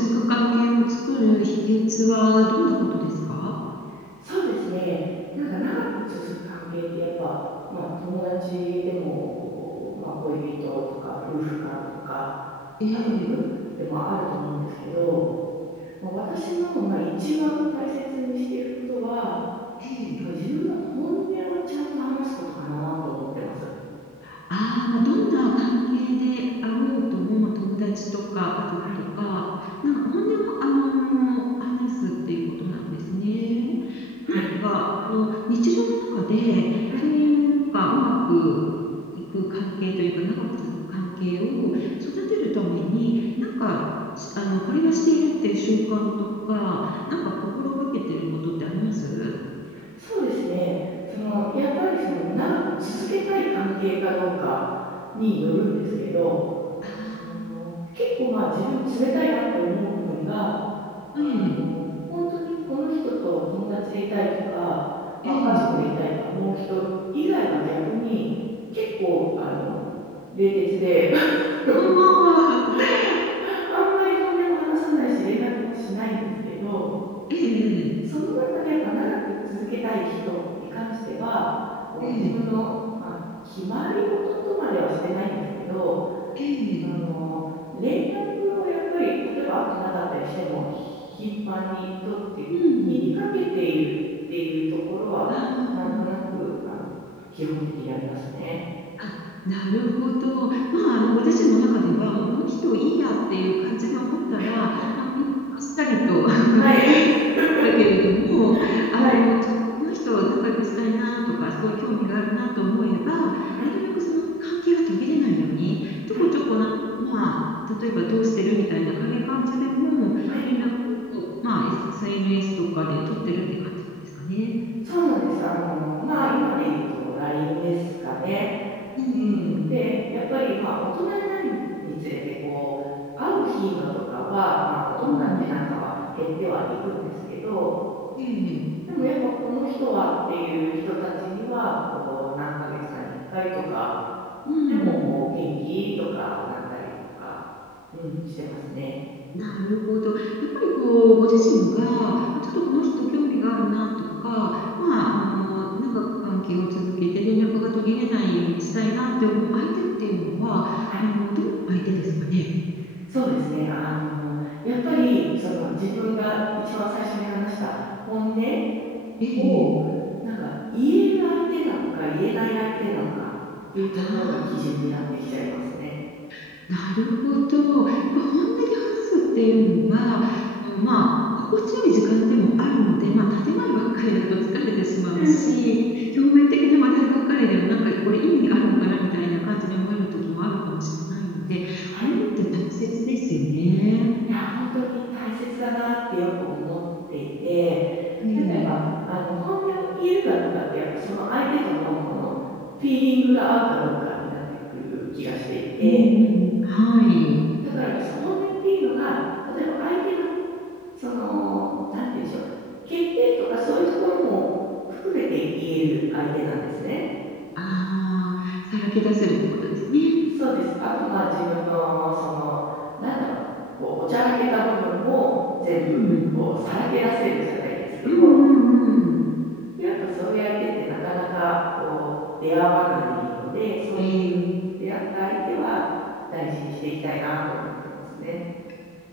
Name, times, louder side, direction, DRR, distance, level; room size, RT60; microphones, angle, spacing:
voice 1, 0.0-3.5 12.8-13.3 19.8-20.2 24.2-38.6 39.1-43.8 44.2-49.3 56.8-57.5 61.1-61.6 65.2-65.7 71.7-73.2 77.3-77.9 82.0-82.3 86.4-86.9 92.5-93.0 95.3-96.0 99.0-99.1 99.4-105.1 105.5-107.1 107.6-109.4 109.6-116.7 116.9-117.4 117.7-121.7 122.0-123.7 124.2-124.5 128.9-129.6 135.0-135.5 138.1-138.6 144.5-145.1 149.3-153.9 154.2-162.5 169.2-169.7 173.8-175.5 176.3-181.1 181.3-194.1 198.2-198.8 205.8-207.4 217.6-220.2 225.8-226.3 228.0-229.2 234.0-234.6, equal, 55° left, -2 dB, 0.9 m, -22 dB
voice 2, 4.2-5.1 5.4-7.4 7.7-12.3 13.0-13.4 13.8-15.3 16.0-19.4 20.2-23.5 28.8-29.0 34.2-34.4 36.9-37.0 43.4-43.5 49.7-50.8 51.1-54.8 55.1-56.4 57.1-60.5 61.1-61.8 62.1-64.8 65.2-66.8 67.1-68.3 68.7-69.8 70.3-71.9 72.7-73.1 73.4-76.9 78.1-81.5 81.9-82.7 83.0-83.1 83.4-86.0 86.8-87.4 87.7-92.5 92.9-93.9 94.3-95.3 95.7-96.9 97.3-98.6 104.4-104.5 104.7-104.9 106.6-107.6 108.5-109.2 113.5-113.7 116.1-116.2 120.3-120.4 123.2-123.3 124.8-128.6 129.1-132.9 133.2-137.7 138.9-143.9 144.7-146.9 147.2-147.3 147.9-149.0 160.9-161.0 163.1-168.6 169.4-169.7 170.2-173.3 173.7-175.9 179.8-180.0 185.1-185.5 191.9-192.1 194.3-196.8 197.1-198.8 199.1-202.3 202.8-204.4 204.7-206.1 207.6-209.2 209.5-210.3 211.0-212.4 212.9-214.5 215.0-217.0 220.4-223.4 223.8-226.0 226.3-228.4 229.8-232.1 232.4-234.4 234.8-236.0 236.3-238.4, right 1 dB, 45° right, -12 dB, 2.1 m, -25 dB
10.5 x 8.2 x 3.5 m, 2.5 s
head